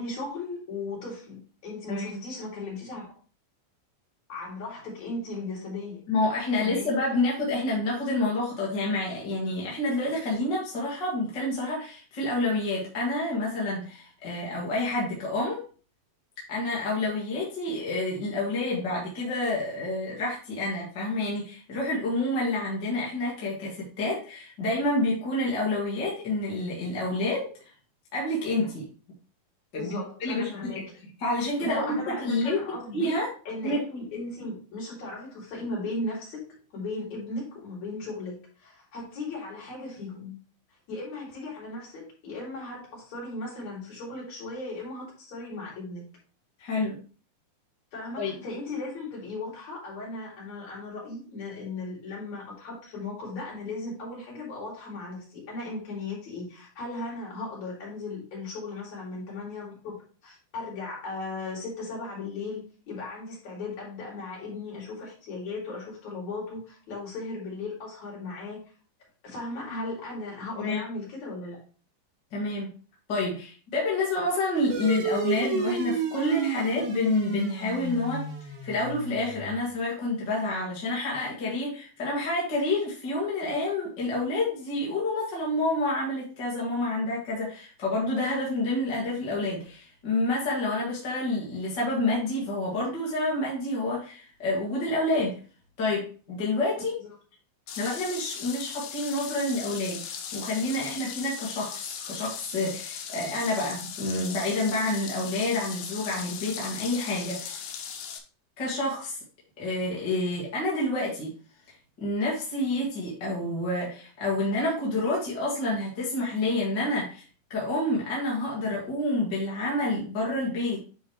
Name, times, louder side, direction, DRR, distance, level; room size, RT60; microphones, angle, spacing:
voice 1, 0.0-3.1 4.3-6.0 6.6-7.0 29.7-30.9 31.6-33.2 33.5-36.5 36.7-40.4 40.9-46.0 47.9-60.0 60.2-68.6 69.2-71.6 97.0-97.1, left 2 dB, 50° left, -4 dB, 4.7 m, -37 dB
voice 2, 1.9-2.2 6.1-15.6 16.5-27.7 28.1-28.8 29.7-30.5 31.2-32.6 32.9-33.3 33.6-33.8 46.6-47.0 48.2-48.3 70.6-70.8 72.3-72.7 73.1-78.3 78.6-95.4 95.8-96.9 97.8-107.7 108.6-109.2 109.6-111.3 112.0-117.2 117.5-120.8, left 2 dB, 35° left, -5 dB, 2.1 m, -28 dB
sound 1, 74.7-79.6, right 5 dB, 85° right, 4.2 m, -31 dB
sound 2, 97.7-108.2, left 7 dB, 85° left, 2.9 m, -38 dB
10.0 x 4.6 x 3.2 m, 0.38 s
omnidirectional pair, 4.2 m